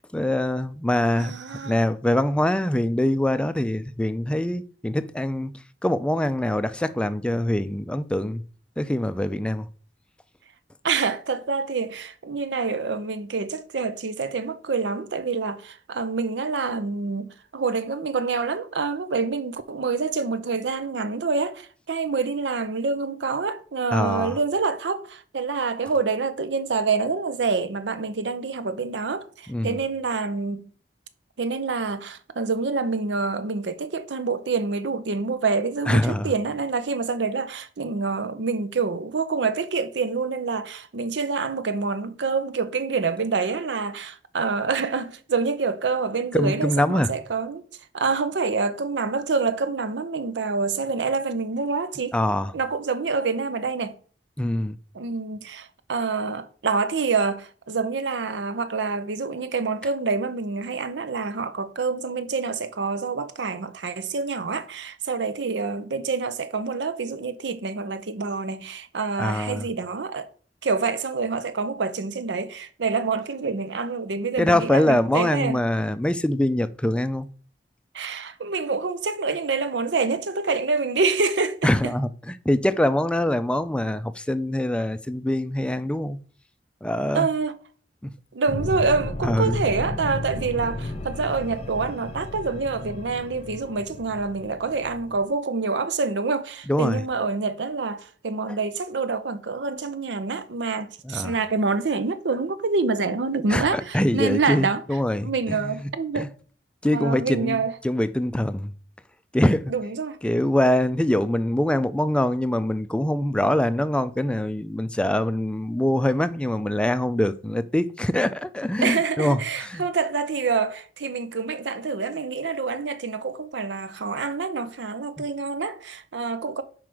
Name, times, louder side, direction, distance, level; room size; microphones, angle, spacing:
voice 1, 0.1-5.5 5.8-8.4 8.8-9.7 23.9-24.4 29.5-29.8 35.9-36.3 46.3-47.1 52.1-52.5 54.4-54.8 69.2-69.7 74.4-77.3 81.6-86.2 86.8-87.3 88.0-88.1 89.2-89.6 96.7-97.0 101.1-101.3 103.5-106.3 106.8-108.7 109.3-109.7 110.2-119.8, left 1 dB, 5° left, 0.3 m, -24 dB
voice 2, 1.2-1.8 10.8-30.7 31.4-47.6 47.9-52.2 52.5-54.0 54.9-70.3 70.6-75.6 77.9-81.9 87.1-87.6 88.3-104.8 105.2-106.3 106.9-107.8 109.7-110.2 118.8-126.6, right 4 dB, 90° right, 0.6 m, -27 dB
sound 1, 88.5-95.2, left 2 dB, 35° left, 0.7 m, -34 dB
4.8 x 4.7 x 6.0 m
head